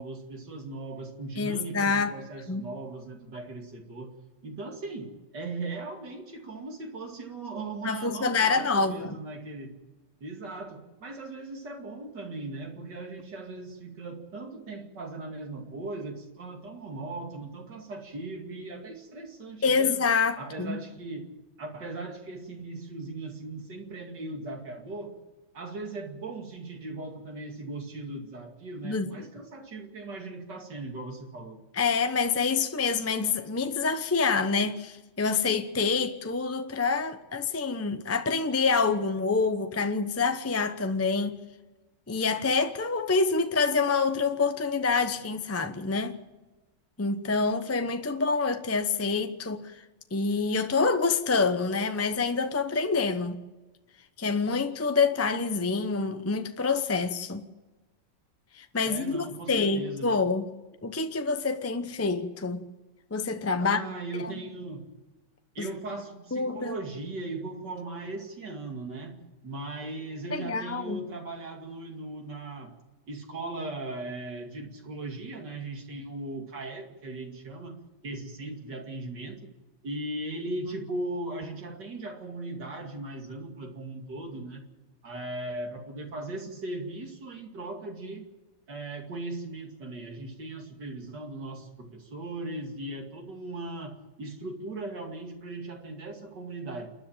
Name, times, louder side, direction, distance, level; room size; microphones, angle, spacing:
voice 1, 0.0-4.1 4.4-9.8 10.2-20.0 20.4-21.3 21.6-25.1 25.5-31.6 58.8-60.1 63.6-64.9 65.5-69.2 69.4-72.7 73.1-77.7 78.0-79.4 79.8-84.6 85.0-88.2 88.7-96.9, right 2 dB, 70° right, 3.0 m, -38 dB
voice 2, 1.4-2.1 2.5-2.7 7.8-9.1 19.6-20.8 28.8-29.1 31.7-41.4 42.1-46.2 47.0-49.8 50.1-53.4 54.2-57.4 58.5-60.5 60.8-62.7 63.1-63.8 64.2-64.3 65.6-65.7 66.3-66.8 70.3-71.0, left 4 dB, 20° left, 0.4 m, -27 dB
28.5 x 10.5 x 8.9 m
omnidirectional pair, 1.9 m